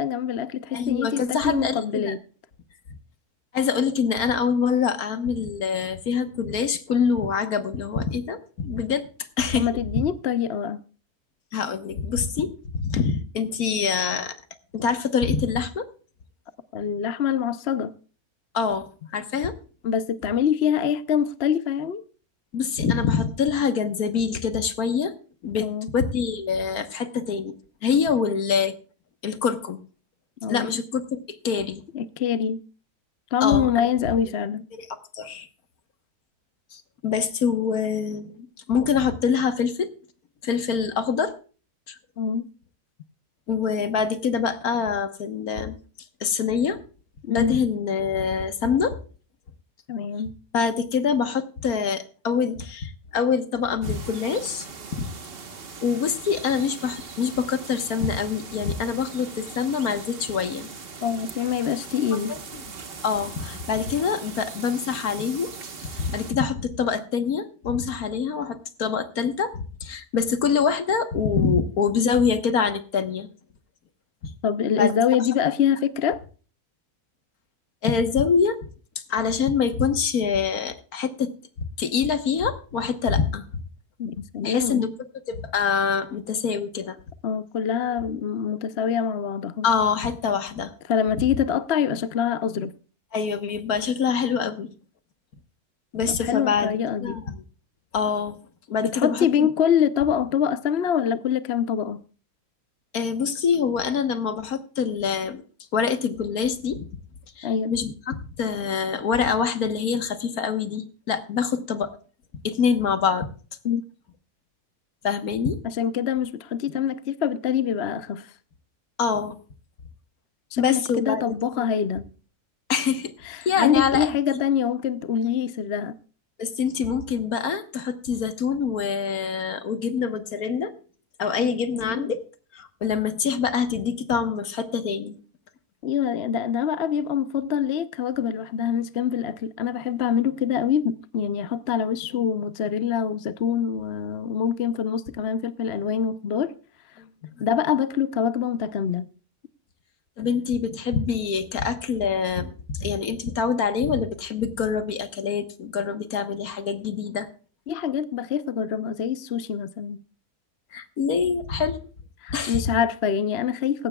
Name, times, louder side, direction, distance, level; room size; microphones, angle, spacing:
voice 1, 0.0-2.2 9.5-10.8 16.7-18.0 19.8-22.0 25.6-25.9 30.4-30.7 31.9-32.6 33.3-34.7 42.2-42.5 47.2-47.5 49.9-50.3 61.0-62.3 74.4-76.2 84.0-84.9 87.2-89.7 90.9-92.7 96.1-97.2 98.8-102.0 107.4-107.7 113.6-113.8 115.6-118.3 120.5-122.1 123.3-125.9 131.4-132.1 135.8-146.5 147.4-149.1 157.7-160.0 162.2-163.9, left 8 dB, 50° left, 0.8 m, -25 dB
voice 2, 0.7-2.1 3.5-9.0 9.4-9.7 11.5-14.4 14.7-15.8 18.5-19.6 22.5-25.1 25.4-27.6 27.8-28.7 29.2-29.8 30.5-31.8 33.4-33.9 34.7-35.5 36.7-39.9 40.4-41.3 41.9-42.0 43.5-45.8 46.2-46.8 47.3-49.0 50.5-55.1 55.8-60.7 62.3-62.4 63.0-65.5 65.8-73.3 74.8-74.9 77.8-78.6 78.9-81.3 81.8-83.6 84.4-84.9 85.3-87.0 89.6-90.7 93.1-94.7 95.9-96.7 97.0-97.4 97.9-98.4 98.7-99.5 102.9-105.4 105.7-106.9 107.4-112.0 112.4-113.3 115.0-115.6 119.0-119.4 120.6-121.2 121.5-121.7 122.7-123.1 123.4-124.4 126.4-130.7 131.2-132.2 132.5-135.2 147.0-147.1 150.2-157.3 160.7-161.8 162.3-162.6, left 6 dB, 70° left, 1.7 m, -25 dB
sound 1, 53.8-66.3, right 5 dB, 40° right, 1.3 m, -40 dB
18.5 x 15.5 x 2.3 m
omnidirectional pair, 1.6 m